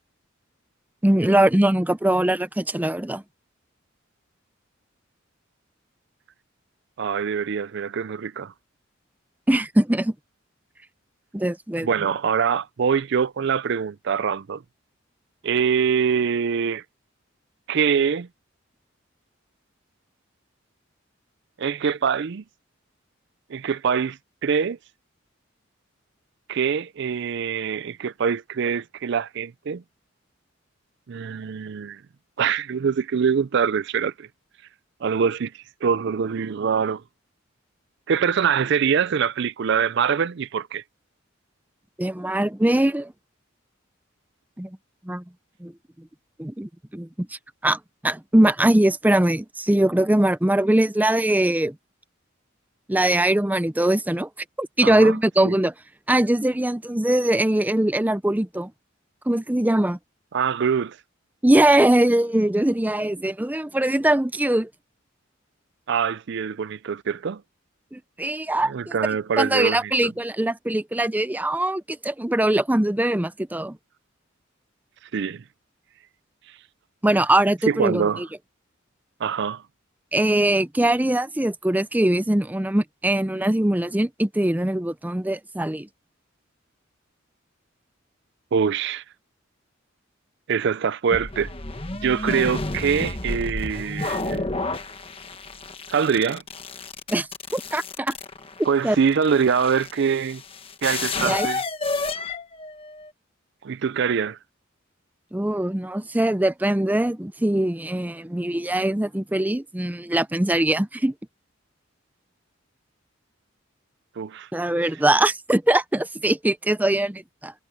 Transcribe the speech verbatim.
Mm, la- no, nunca he probado la racacha, la verdad. Ay, deberías, mira que es muy rica. Después. Bueno, ahora voy yo con la pregunta random. Eh, ¿qué, en qué país, en qué país crees que, eh, en qué país crees que la gente, mm, no no sé qué preguntarte, espérate, algo así chistoso, algo así raro. ¿Qué personaje serías de una película de Marvel y por qué? De Marvel. Ah, ah, ma- ay, espérame. Sí, yo creo que Mar- Marvel es la de la de Iron Man y todo esto, ¿no? Y yo a veces Ajá, me sí. confundo. Ah, yo sería entonces eh, el, el arbolito. ¿Cómo es que se llama? Ah, Groot. Yeah, yo sería ese. No se me parece tan cute. Ay, sí, es bonito, ¿cierto? Sí, ay, A mí yo también sé, me cuando parece vi la bonito. película, las películas, yo decía, oh, qué tierno", pero la- cuando es bebé más que todo. Sí, Bueno, ahora te sí, pregunto cuando. yo. Ajá. Eh, ¿qué harías si descubres que vives en una, mu- en una simulación y te dieron el botón de salir? Uy, esa está fuerte. Yo creo que eh, saldría. Pues sí, saldría a ver qué, qué hay detrás de. ¿Y tú qué harías? Uh, no sé, depende si eh, mi vida es así feliz, mm, la pensaría, Uf. la verdad. Sí, te soy honesta.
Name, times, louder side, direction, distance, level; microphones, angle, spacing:
voice 1, 1.0-3.2 9.5-10.1 11.3-11.9 42.0-43.1 44.6-44.8 45.0-45.2 45.6-45.7 46.4-47.3 47.6-51.7 52.9-54.3 54.6-55.7 56.1-58.7 59.3-60.0 61.4-64.7 67.9-69.0 69.4-73.8 77.0-78.3 80.1-85.9 97.1-97.3 97.5-98.1 98.8-99.0 101.2-101.5 105.3-111.1 114.5-117.5, right 1 dB, 10° right, 0.5 m, -21 dB
voice 2, 7.0-8.5 11.8-14.6 15.4-16.8 17.7-18.3 21.6-22.4 23.5-24.8 26.5-29.8 31.1-32.0 32.4-34.3 35.0-37.0 38.1-40.8 54.8-55.2 55.4-55.5 60.3-61.0 65.9-67.4 68.6-70.1 75.1-75.4 77.7-78.2 79.2-79.6 88.5-89.0 90.5-91.5 92.0-94.5 95.9-96.4 98.6-100.4 100.8-101.6 103.6-104.4 114.2-114.5, right 6 dB, 60° right, 0.4 m, -24 dB
sound 1, 91.1-103.1, left 3 dB, 30° left, 1.2 m, -31 dB
head